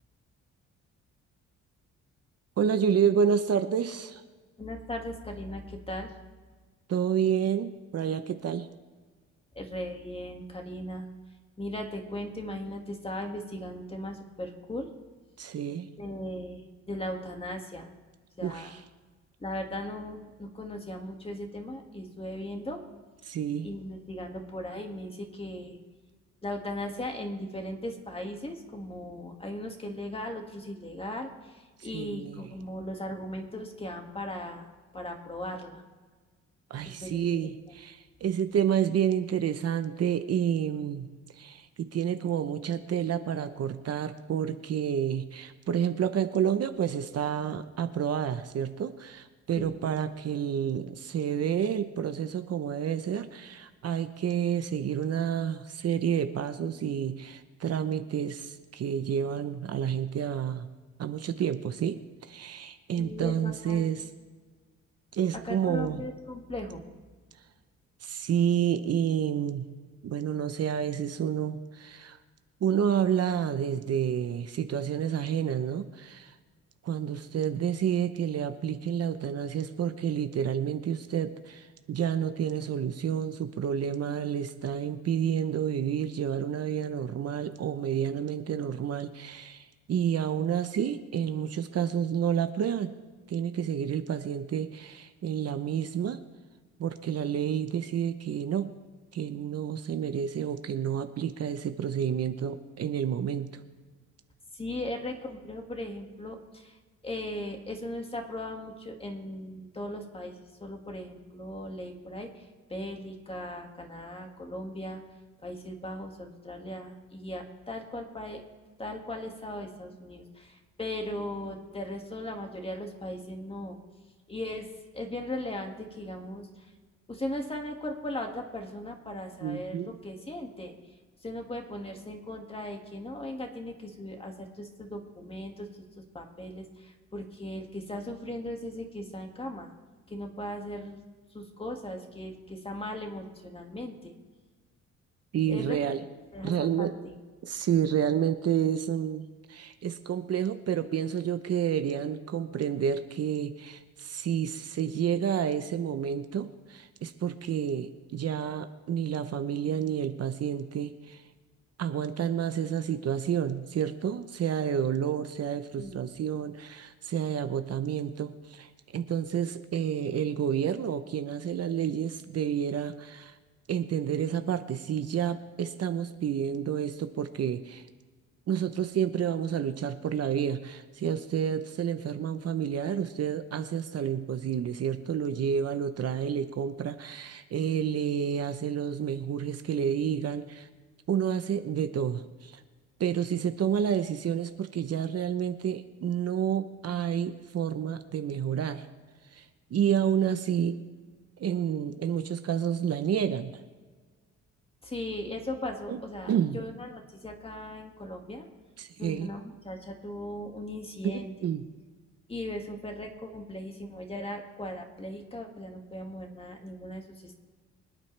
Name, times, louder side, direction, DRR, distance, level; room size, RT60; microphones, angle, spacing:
voice 1, 2.6-4.2 6.9-8.7 15.4-15.9 18.4-18.8 23.3-23.7 31.9-32.4 36.7-60.7 61.0-64.0 65.1-66.0 68.0-69.7 70.0-72.2 72.6-76.3 76.8-92.9 93.3-96.2 96.8-98.7 99.1-103.6 129.4-129.9 145.3-146.0 146.4-146.9 147.4-161.2 161.8-173.3 173.7-177.8 178.5-190.7 191.1-192.6 193.0-198.9 199.3-199.4 199.7-200.8 201.4-203.6 205.9-206.0 206.3-206.6 208.8-209.3 211.4-211.6, right 8 dB, 55° right, 9 dB, 0.8 m, -29 dB
voice 2, 4.6-6.1 9.5-11.1 11.6-14.9 15.4-15.5 16.0-17.9 18.4-18.8 19.4-22.8 23.6-25.8 26.4-35.8 37.0-37.5 49.6-49.7 63.0-63.9 65.4-66.8 104.5-106.8 107.0-115.0 115.4-118.4 118.8-123.8 124.3-124.7 124.9-126.7 127.1-130.7 131.2-135.7 136.1-139.7 140.1-141.0 141.3-144.1 145.5-145.8 146.3-147.2 165.8-166.0 204.8-208.5 209.0-211.3 212.3-217.3, left 1 dB, 20° left, 3 dB, 2.0 m, -38 dB
25.0 x 8.9 x 3.3 m, 1.4 s
cardioid pair, 90°, 30 cm